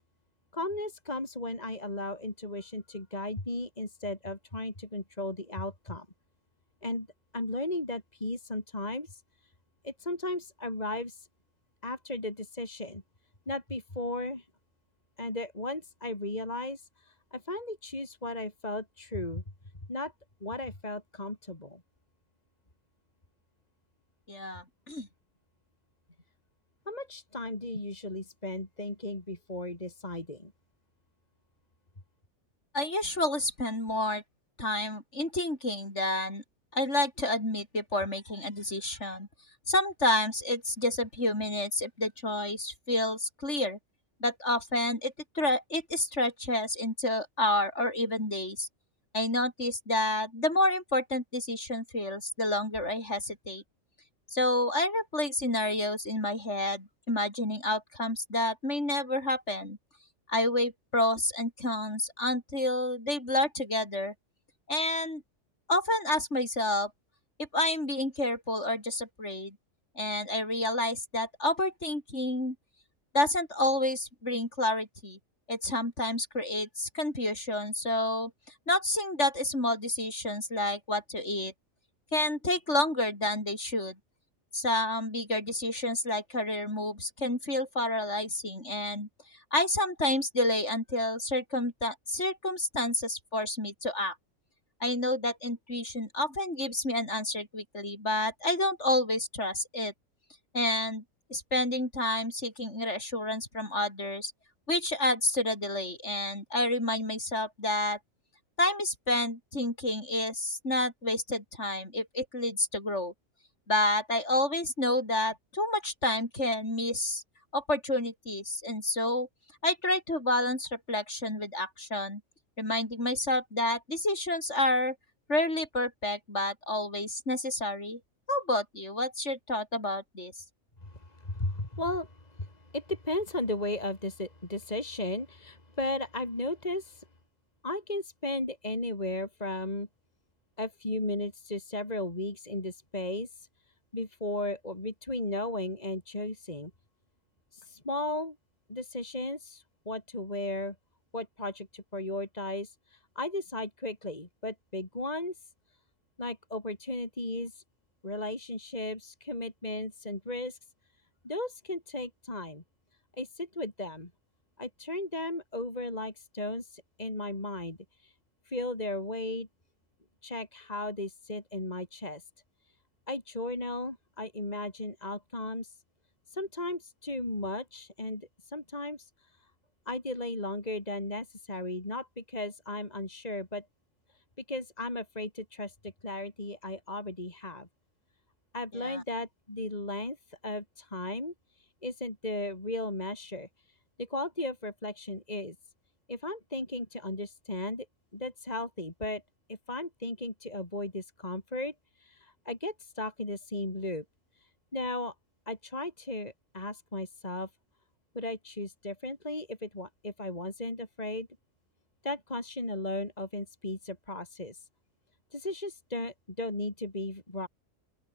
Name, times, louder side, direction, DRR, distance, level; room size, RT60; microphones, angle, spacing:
voice 1, 0.5-6.1 6.8-7.1 7.3-9.2 9.8-11.3 11.8-13.0 13.5-14.4 15.2-19.4 19.9-20.1 20.4-21.8 26.9-30.5 130.8-137.1 137.6-139.9 140.6-143.3 143.9-146.7 147.5-148.4 148.7-150.8 151.1-155.4 156.2-157.6 158.0-160.6 161.2-162.6 163.2-164.1 164.6-167.8 168.0-168.1 168.5-169.5 170.2-172.2 173.1-175.7 176.3-179.1 179.9-183.7 184.5-187.7 188.5-191.3 191.8-193.5 194.0-195.6 196.1-197.9 198.1-199.2 199.5-201.7 202.0-204.0 204.7-205.1 205.5-207.5 208.1-211.3 212.0-214.6 215.3-217.5, left 2 dB, 30° left, 3.9 m, -35 dB
voice 2, 24.3-25.1 32.7-34.2 34.6-36.4 36.7-39.3 39.7-43.8 44.2-48.7 49.1-53.6 54.3-59.8 60.3-64.1 64.7-65.2 65.7-66.9 67.4-69.6 70.0-72.6 73.1-75.2 75.5-78.3 78.7-81.5 82.1-84.0 84.5-89.1 89.5-94.2 94.8-99.9 100.5-101.0 101.3-104.3 104.7-108.0 108.6-113.1 113.7-117.2 117.5-119.3 119.6-122.2 122.6-125.0 125.3-128.0 128.3-130.3 188.7-189.0, left 1 dB, 60° left, 7.1 m, -29 dB
open air
omnidirectional pair, 1.3 m